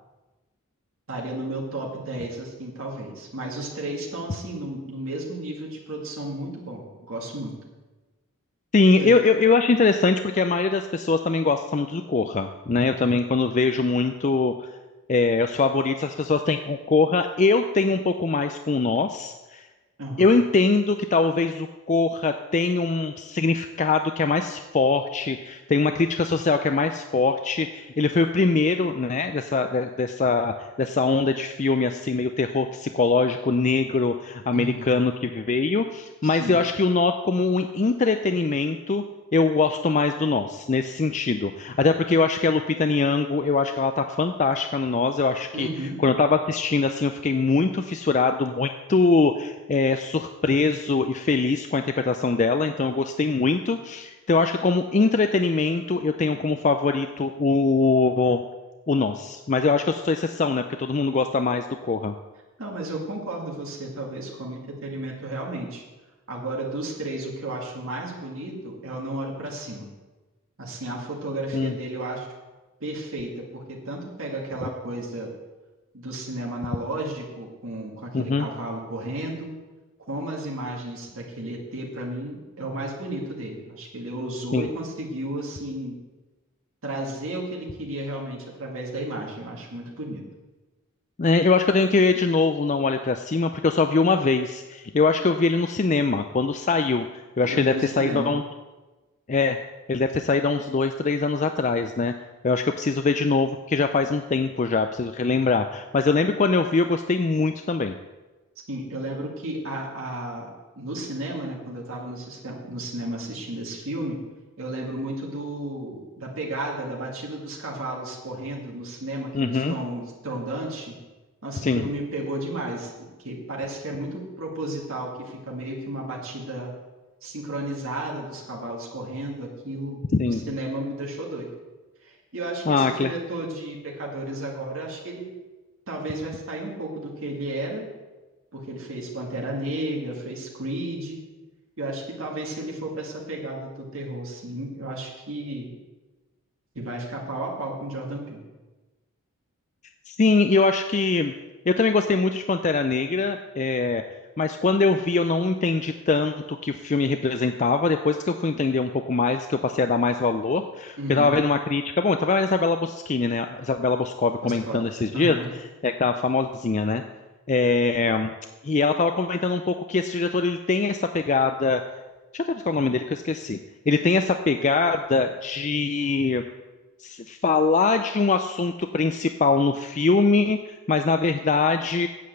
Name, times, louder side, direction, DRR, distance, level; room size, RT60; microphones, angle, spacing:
voice 1, 1.1-7.5 9.0-9.1 20.0-20.3 34.5-34.9 36.2-36.6 45.5-46.0 62.6-65.8 66.3-69.9 70.6-72.3 72.8-75.3 75.9-79.5 80.1-86.0 86.8-90.2 97.4-98.3 108.6-110.5 110.8-114.2 114.6-120.9 121.4-126.7 127.2-131.5 132.0-135.3 135.9-137.9 138.5-141.2 141.8-145.7 146.8-148.5 161.0-161.3 164.4-164.8 165.1-165.5, right 1 dB, 70° right, -2 dB, 2.1 m, -33 dB
voice 2, 8.7-14.7 15.1-19.7 20.2-39.0 39.3-58.4 58.9-62.1 71.5-71.7 78.1-78.5 84.5-84.7 91.2-98.4 99.3-99.6 99.9-102.1 102.4-107.9 119.3-119.8 121.6-121.8 130.2-130.5 132.7-133.1 150.1-151.3 151.7-154.0 154.4-165.4 165.8-167.0 167.5-168.3 168.6-171.8 172.3-173.6 173.9-176.4 177.0-182.1, left 4 dB, 35° left, 8 dB, 0.4 m, -22 dB
8.4 x 7.8 x 7.9 m, 1.2 s
head